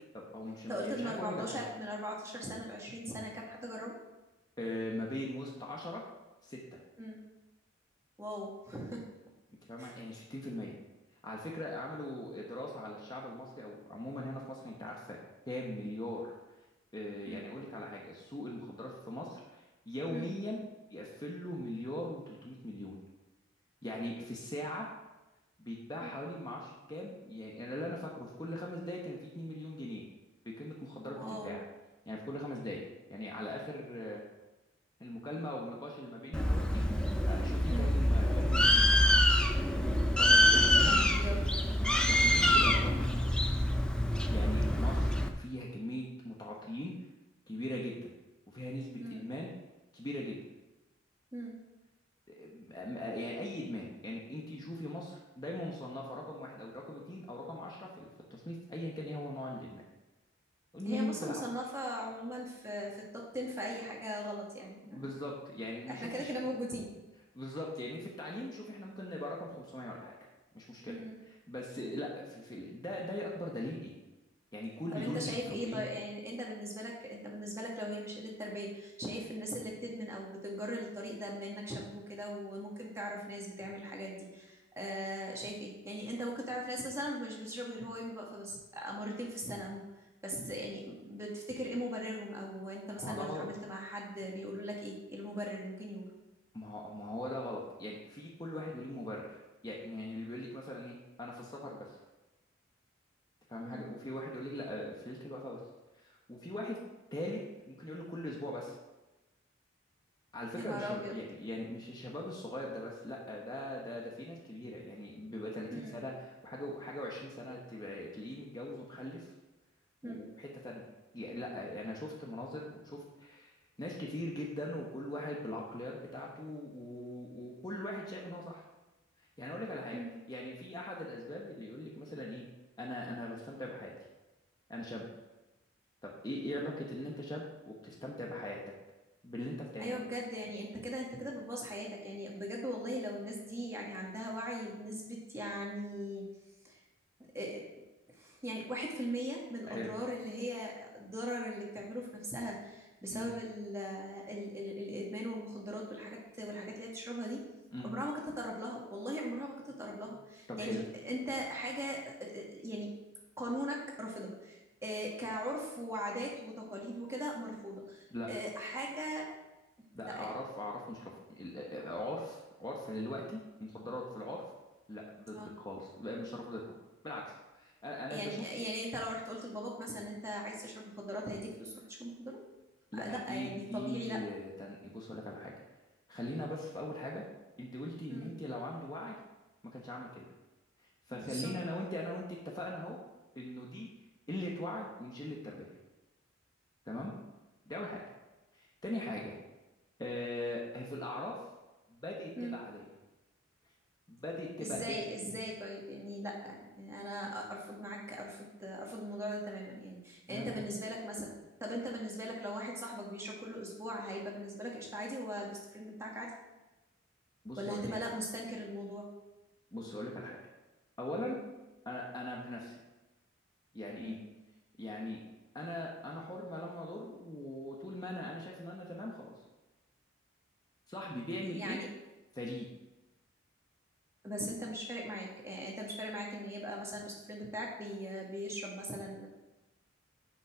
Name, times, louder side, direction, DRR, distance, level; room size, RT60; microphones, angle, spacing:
voice 1, 0.1-1.6 4.6-6.0 6.4-6.8 9.7-10.8 11.2-15.2 15.5-16.4 16.9-23.0 23.8-24.9 25.6-30.0 30.4-31.6 32.1-32.8 33.1-34.2 35.0-39.0 39.9-41.2 41.8-43.4 44.3-46.9 47.5-48.1 48.5-49.5 49.9-50.4 52.3-59.8 60.7-61.4 64.8-66.3 67.3-70.1 70.5-70.9 71.3-74.0 74.5-75.9 92.9-93.5 96.5-102.0 103.5-105.6 105.9-106.8 107.1-108.8 110.3-119.3 120.0-123.5 123.8-128.6 129.4-130.0 130.3-132.4 132.8-133.9 134.7-135.1 136.0-138.6 139.2-140.0 149.7-149.9 153.1-153.3 157.7-157.9 160.5-160.8 168.1-168.3 169.9-174.4 174.9-176.8 177.0-178.5 182.9-185.5 186.1-187.2 187.6-189.2 189.6-190.3 191.1-193.0 193.3-193.9 194.3-195.7 196.8-197.1 197.7-198.0 198.6-199.4 200.0-201.4 201.9-202.8 204.1-204.9 210.3-210.7 217.4-217.9 219.7-220.4 221.0-221.4 221.8-222.8 223.7-224.2 224.8-225.2 225.5-229.3 230.9-231.8 232.3-232.7, left 1 dB, 20° left, -2 dB, 1.1 m, -41 dB
voice 2, 0.7-4.0 7.0-7.2 8.2-9.1 9.8-9.9 17.3-17.4 20.1-20.3 26.0-26.1 31.0-31.6 37.7-37.9 40.7-41.4 49.0-49.3 51.3-51.6 60.9-65.1 65.9-66.9 70.9-71.2 71.8-71.9 74.9-89.8 90.2-96.1 103.6-103.9 110.5-111.1 115.7-116.0 120.0-120.3 129.9-130.2 139.8-146.3 146.6-146.8 147.3-147.6 148.1-157.4 157.8-162.9 163.4-169.3 170.0-170.2 175.3-175.5 178.1-182.4 182.9-184.2 188.1-188.3 191.1-191.5 202.4-202.6 204.6-211.3 211.6-216.3 217.6-219.1 221.2-221.4 224.0-224.2 231.5-231.9 234.2-239.3, equal, 15° right, -1 dB, 1.6 m, -40 dB
Bird, 36.3-45.3, left 1 dB, 5° left, 0.5 m, -26 dB
10.0 x 5.5 x 5.0 m, 1.1 s
head